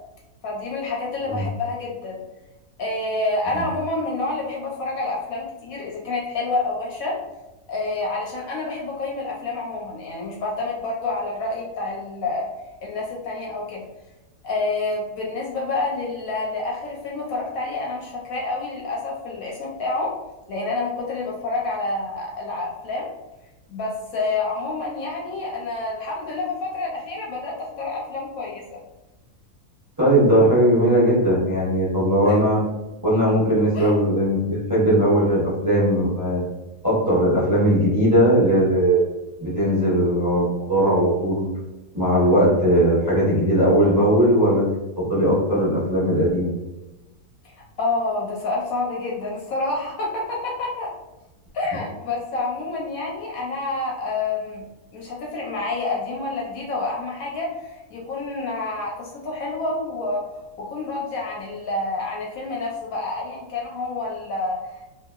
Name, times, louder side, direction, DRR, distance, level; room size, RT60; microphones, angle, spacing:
voice 1, 0.4-2.2 2.8-7.2 7.7-12.5 12.8-13.9 14.4-20.1 20.5-23.1 23.7-28.8 32.2-32.4 33.7-34.0 47.8-50.9 51.5-54.6 54.9-60.2 60.6-64.8, left 3 dB, 70° left, -3 dB, 0.9 m, -28 dB
voice 2, 30.0-32.6 33.0-36.4 36.8-39.1 39.4-41.5 41.9-44.7 45.0-46.5, equal, 15° right, -9 dB, 0.7 m, -19 dB
2.9 x 2.3 x 2.2 m, 1.0 s
omnidirectional pair, 1.7 m